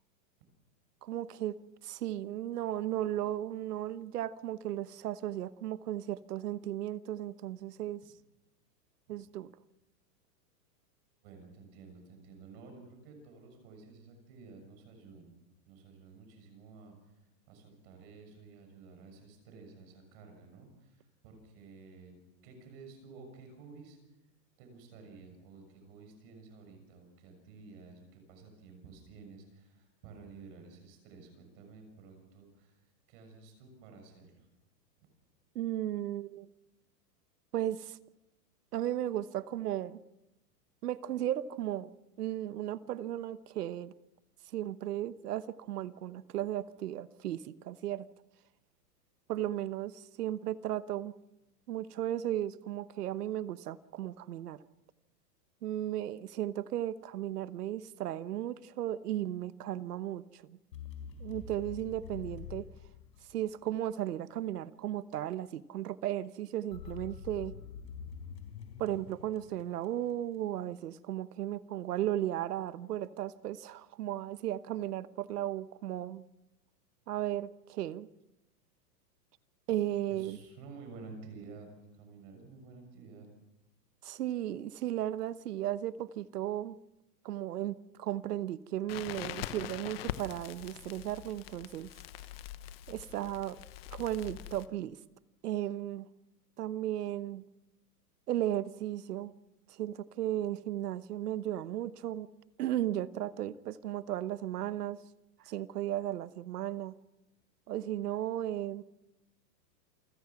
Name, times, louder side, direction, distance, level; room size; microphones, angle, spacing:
voice 1, 1.0-1.5 1.8-8.0 9.1-9.5 35.5-36.5 37.5-38.0 38.7-40.0 40.8-41.9 42.2-43.9 44.5-48.1 49.3-51.1 51.7-54.6 55.6-60.6 61.2-62.6 63.3-67.5 68.8-76.2 77.1-78.1 79.7-80.4 84.0-86.8 87.2-91.9 92.9-93.6 93.9-95.0 95.4-96.1 96.6-97.4 98.3-99.3 99.7-102.3 102.6-105.0 105.4-106.9 107.7-108.8, right 12 dB, 65° right, 1.1 m, -35 dB
voice 2, 11.2-15.3 15.7-17.1 17.5-22.1 22.4-24.0 24.6-32.8 33.1-34.5 80.1-83.3, right 4 dB, 35° right, 6.5 m, -52 dB
sound 1, 60.7-63.7 66.7-70.1, left 7 dB, 80° left, 4.3 m, -46 dB
Crackle, 88.9-94.7, left 12 dB, 35° left, 1.0 m, -43 dB
28.0 x 15.5 x 6.0 m
supercardioid pair, 170°, 49 cm